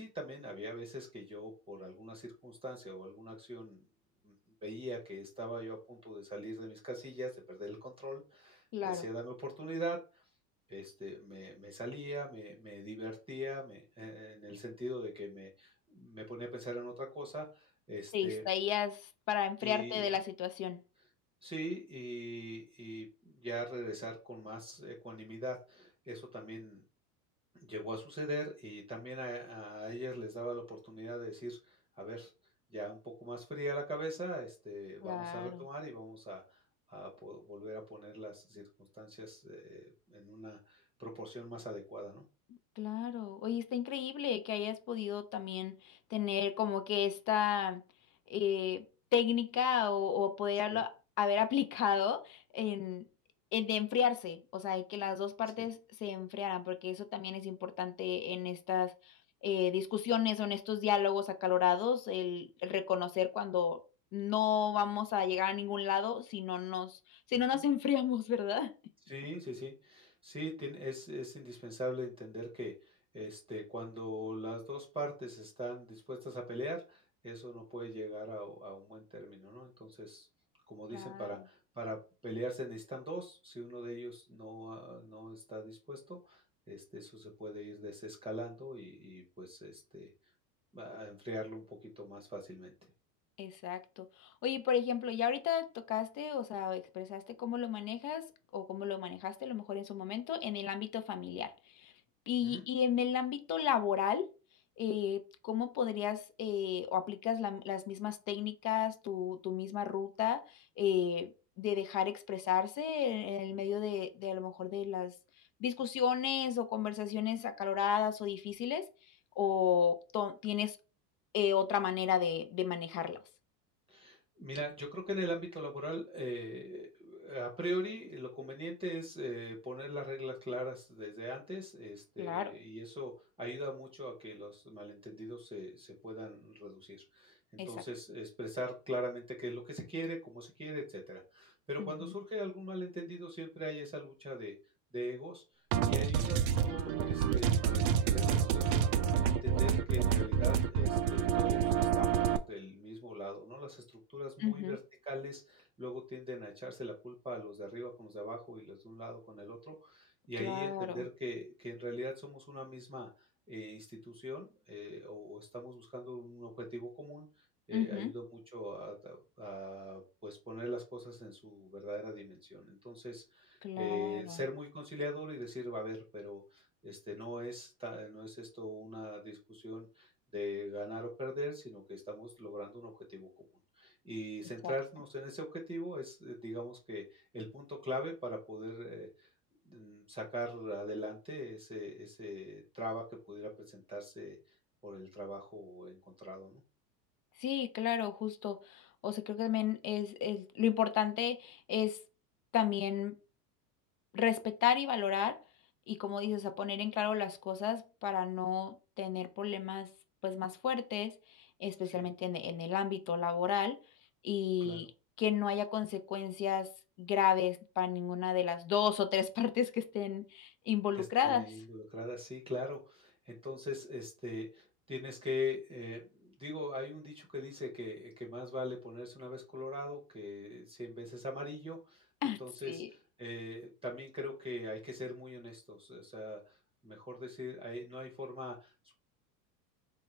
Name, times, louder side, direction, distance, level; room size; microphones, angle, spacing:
voice 1, 0.0-3.8 4.2-4.3 4.6-10.2 10.7-18.4 19.6-20.1 21.0-21.1 21.4-26.8 27.7-32.3 32.7-36.6 36.9-38.6 38.9-42.2 50.7-50.8 55.6-55.7 67.5-67.6 69.1-80.3 80.7-82.0 82.2-90.1 90.7-92.7 102.4-102.7 123.9-137.4 137.6-144.5 144.9-145.4 145.8-183.3 183.7-189.3 189.6-194.6 194.8-196.6 211.9-212.1 214.6-214.9 220.9-232.1 232.4-236.6 236.8-238.9, equal, 10° right, 0.9 m, -42 dB
voice 2, 8.7-9.0 18.1-19.0 19.3-20.8 35.0-35.7 42.8-47.8 48.3-48.9 49.1-53.1 53.5-59.1 59.4-63.8 64.1-68.7 80.9-81.3 93.4-101.5 101.8-101.9 102.3-104.3 104.8-111.3 111.6-115.1 115.6-118.8 119.4-120.8 121.3-123.2 132.2-132.5 137.6-137.7 141.8-142.1 154.4-154.8 160.4-161.0 167.7-168.1 173.6-174.4 184.6-184.7 197.4-202.0 202.5-203.1 204.1-205.4 205.9-209.9 210.2-213.8 214.2-214.9 215.2-216.7 217.0-221.5 232.2-232.4 232.7-232.9, left 9 dB, 40° left, 0.6 m, -33 dB
sound 1, 145.7-152.4, right 8 dB, 50° right, 0.5 m, -28 dB
3.7 x 2.2 x 4.4 m
hypercardioid pair, 100°, 49 cm